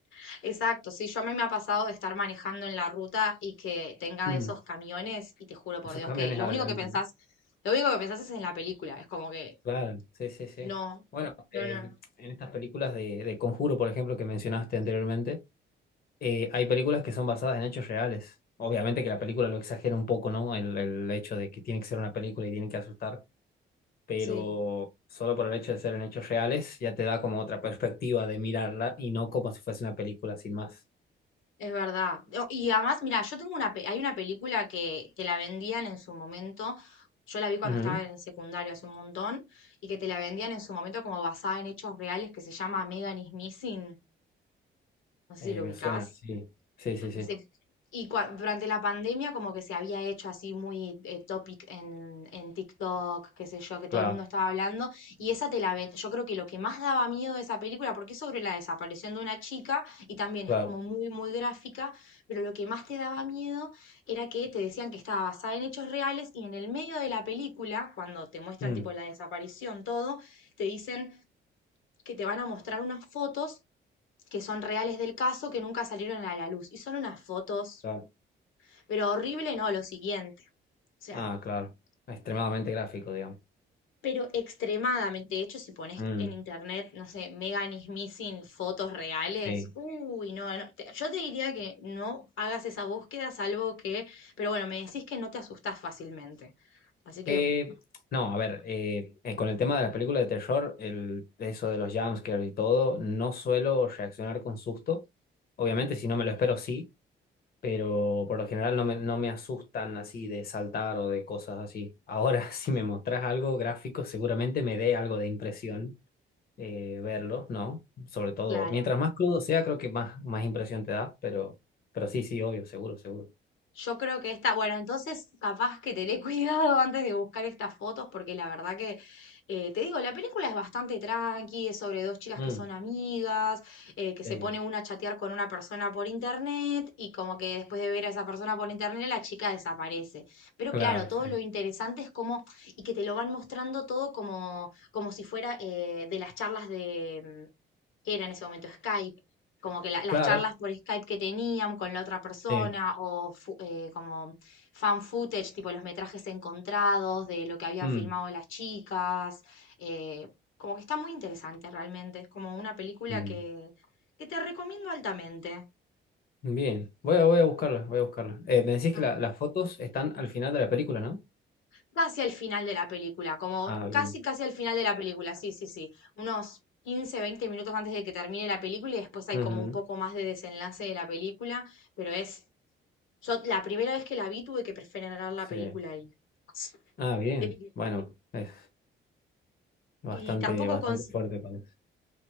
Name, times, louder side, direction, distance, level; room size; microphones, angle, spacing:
voice 1, 0.1-7.1 7.6-9.5 10.6-11.0 11.5-11.9 24.2-24.5 31.6-44.0 45.3-46.0 47.3-47.4 47.9-71.2 72.0-73.6 74.3-77.8 78.7-80.3 81.0-81.3 84.0-96.5 97.1-97.4 118.5-118.9 123.7-147.5 148.0-149.1 149.6-160.3 160.6-163.7 164.2-165.6 168.9-169.1 171.9-176.6 176.8-182.4 183.2-186.1 186.5-186.7 187.4-187.7 190.1-191.0, left 5 dB, 85° left, 1.2 m, -33 dB
voice 2, 5.9-7.0 9.6-10.7 11.1-11.9 12.2-15.4 16.2-18.3 18.6-23.2 24.1-30.8 37.6-38.0 45.4-46.4 46.8-47.3 53.9-54.2 60.5-60.7 68.6-68.9 77.8-78.0 81.1-81.7 82.1-83.4 86.0-86.3 89.4-89.7 97.3-97.7 98.1-105.0 105.6-106.9 107.6-115.9 116.6-121.5 121.9-123.3 132.4-132.6 134.2-134.5 140.7-141.0 150.1-150.4 152.5-152.7 157.8-158.1 163.1-163.4 166.4-171.2 173.7-174.1 179.3-179.8 185.5-185.7 187.0-187.5 187.8-188.7 190.0-191.6, left 4 dB, 50° left, 0.8 m, -31 dB
3.4 x 2.5 x 2.9 m
cardioid pair, 90°, 20 cm